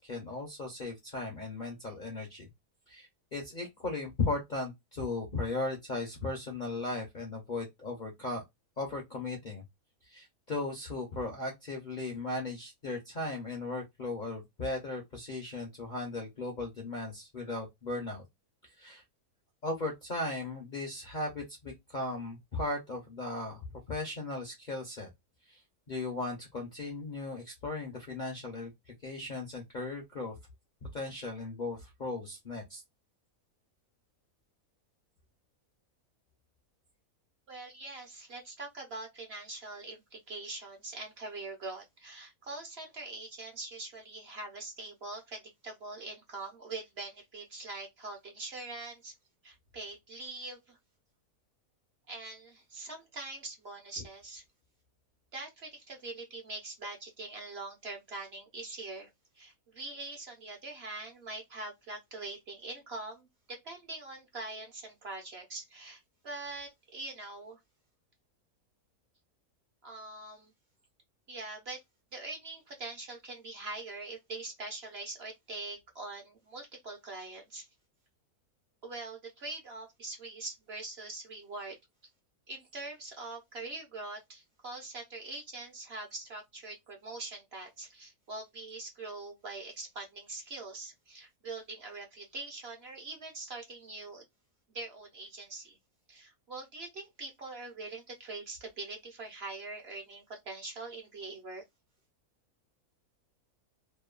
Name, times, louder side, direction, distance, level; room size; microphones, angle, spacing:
voice 1, 0.0-2.5 2.9-8.4 8.8-9.6 10.0-18.2 18.8-19.0 19.6-25.1 25.5-25.6 25.9-28.7 29.0-30.4 30.9-32.8, left 2 dB, 45° left, 0.7 m, -37 dB
voice 2, 37.5-49.1 49.4-50.8 52.1-54.4 55.3-59.1 59.4-67.6 69.8-70.5 71.3-71.8 72.1-77.7 78.8-81.8 82.5-94.2 94.7-95.8 96.1-101.6, right 2 dB, 50° right, 0.9 m, -43 dB
2.9 x 2.2 x 2.3 m
omnidirectional pair, 1.6 m